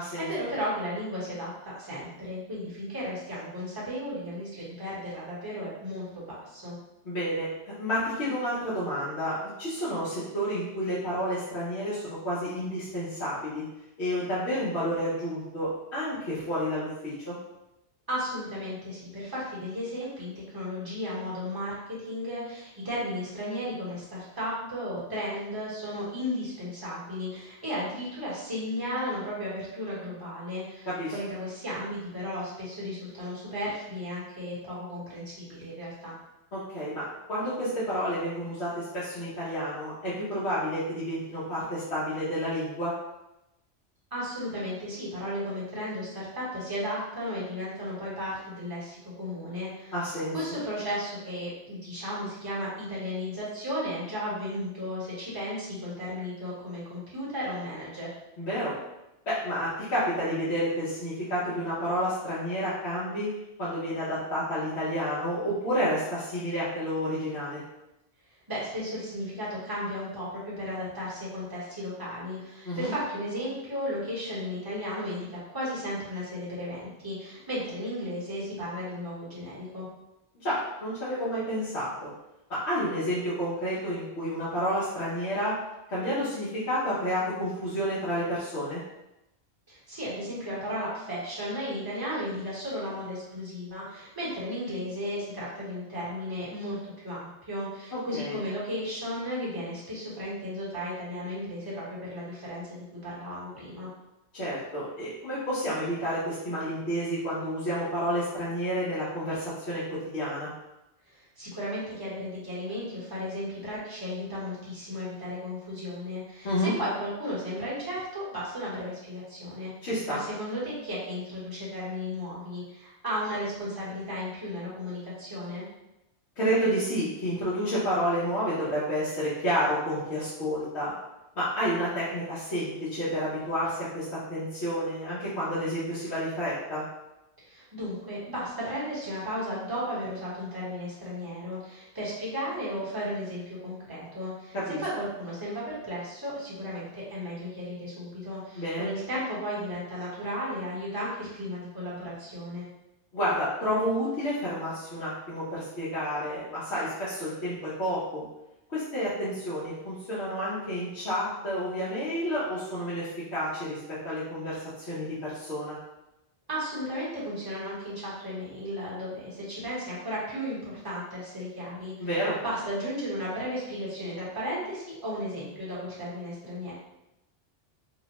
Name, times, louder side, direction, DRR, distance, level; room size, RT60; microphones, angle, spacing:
voice 1, 0.0-6.7 18.1-36.1 44.1-49.9 50.3-58.1 68.5-79.9 89.7-96.8 97.0-103.9 111.1-119.7 120.1-125.6 137.4-152.6 166.5-172.1 172.4-176.7, equal, 20° right, -8 dB, 0.9 m, -34 dB
voice 2, 7.0-13.6 14.0-17.4 30.9-31.1 36.5-42.9 49.9-50.3 58.4-58.7 59.3-63.3 63.6-67.6 72.6-72.9 80.4-82.1 82.5-85.6 85.9-88.8 97.9-98.4 104.3-110.5 116.4-116.7 119.8-120.2 126.4-130.9 131.4-136.8 144.5-144.8 148.5-148.9 153.1-158.3 158.7-165.8 172.0-172.4, equal, 65° left, -11 dB, 1.1 m, -30 dB
2.8 x 2.1 x 2.9 m, 0.91 s
omnidirectional pair, 1.2 m